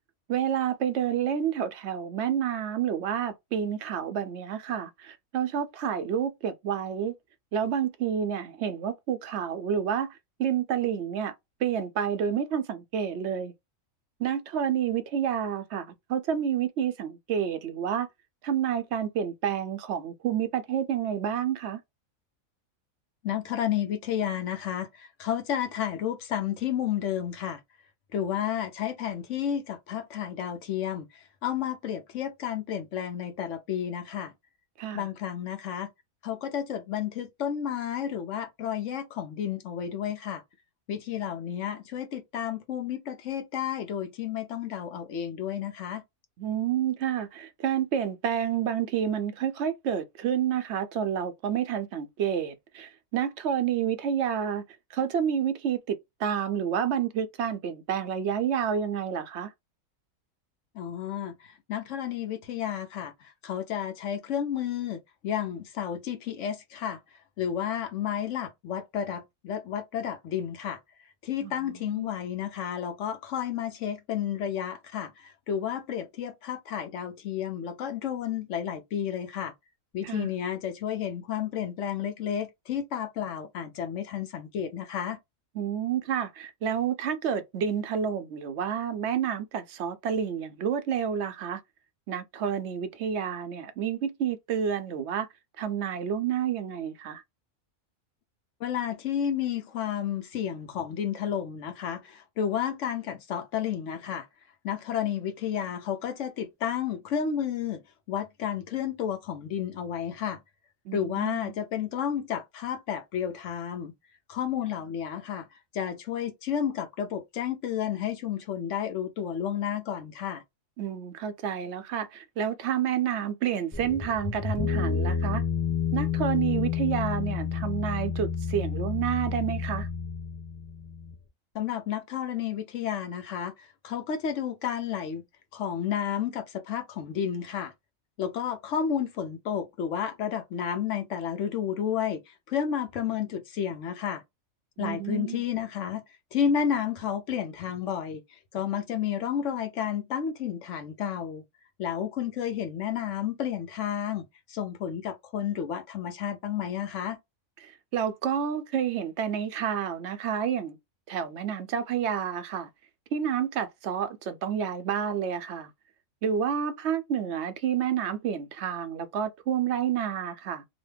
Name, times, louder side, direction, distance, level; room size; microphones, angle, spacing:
voice 1, 0.3-7.1 7.5-11.3 11.6-13.5 14.2-18.1 18.4-21.8 34.8-35.1 46.4-54.7 54.9-59.5 71.4-72.1 80.0-80.3 85.5-91.6 92.1-95.3 95.6-97.2 110.9-111.5 120.8-125.4 125.9-129.9 144.8-145.4 157.6-160.8 161.1-162.7 163.1-165.7 166.2-170.6, right 8 dB, 65° right, 0.7 m, -29 dB
voice 2, 23.2-27.6 28.1-34.3 34.9-35.9 36.2-40.4 40.9-46.0 60.7-67.0 67.4-70.8 71.2-79.5 79.9-85.2 98.6-104.3 104.6-107.8 108.1-110.4 110.9-113.9 114.3-115.5 115.7-120.4 131.5-135.2 135.5-137.7 138.2-142.2 142.5-144.2 144.8-146.0 146.3-148.2 148.5-151.4 151.8-154.2 154.5-157.2, left 9 dB, 65° left, 0.9 m, -31 dB
sound 1, 123.7-131.1, left 6 dB, 20° left, 0.4 m, -30 dB
3.0 x 2.1 x 3.2 m
omnidirectional pair, 1.5 m